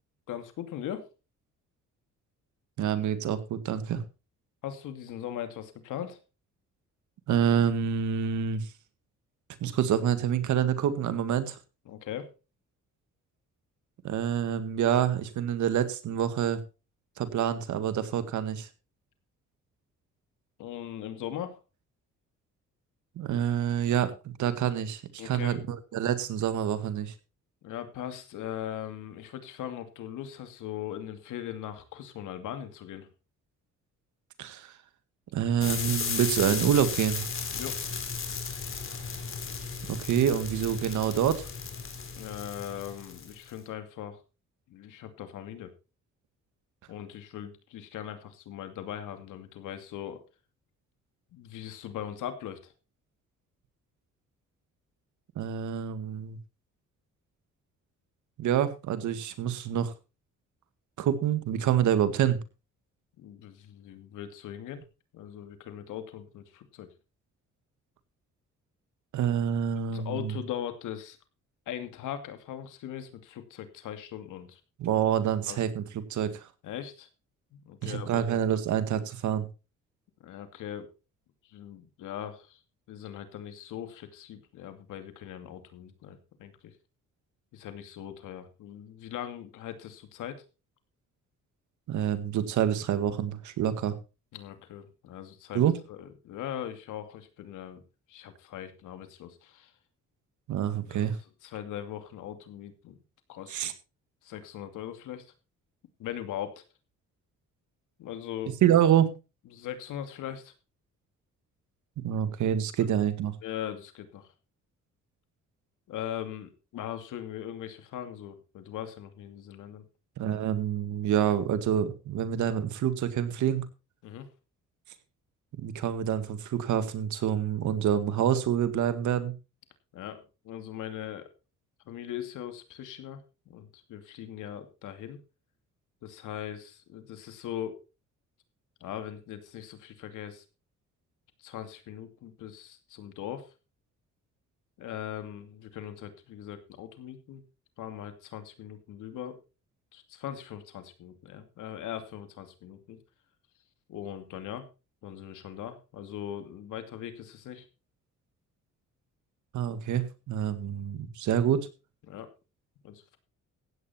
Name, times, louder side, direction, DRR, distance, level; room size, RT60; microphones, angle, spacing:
voice 1, 0.3-1.1 4.6-6.2 11.9-12.3 20.6-21.6 25.2-25.7 27.6-33.1 37.5-37.8 42.2-44.2 44.7-45.7 46.9-50.2 51.3-52.7 63.2-64.8 65.1-66.9 69.9-71.2 71.7-74.6 75.5-75.6 76.6-77.1 77.5-78.2 80.2-80.9 81.4-82.6 82.9-86.7 87.5-90.4 94.3-99.7 100.9-101.1 101.4-103.0 103.3-103.7 104.2-105.3 106.0-106.6 108.0-108.6 109.5-110.5 112.8-112.9 113.4-114.3 115.9-119.9 124.0-124.3 129.9-131.3 131.9-135.2 136.0-137.8 138.8-140.4 141.4-143.5 144.8-147.4 147.8-149.4 149.9-153.0 153.9-154.7 155.0-157.7 162.1-162.3 162.8-163.2, left 10 dB, 85° left, 8 dB, 2.5 m, -40 dB
voice 2, 2.8-4.0 7.3-8.7 9.6-11.6 14.0-16.6 17.2-18.7 23.2-27.1 34.4-34.7 35.3-37.3 39.9-41.5 55.4-56.4 58.4-59.9 61.0-62.4 69.1-70.3 74.8-76.5 77.8-79.5 91.9-94.0 95.5-95.7 100.5-101.2 103.5-103.7 108.6-109.1 112.0-113.4 120.2-123.7 125.6-129.3 159.5-161.7, right 9 dB, 75° right, 11 dB, 2.0 m, -27 dB
sound 1, 35.6-43.5, left 5 dB, 45° left, 3.6 m, -35 dB
15.5 x 9.1 x 4.4 m, 0.31 s
cardioid pair, 90°, 30 cm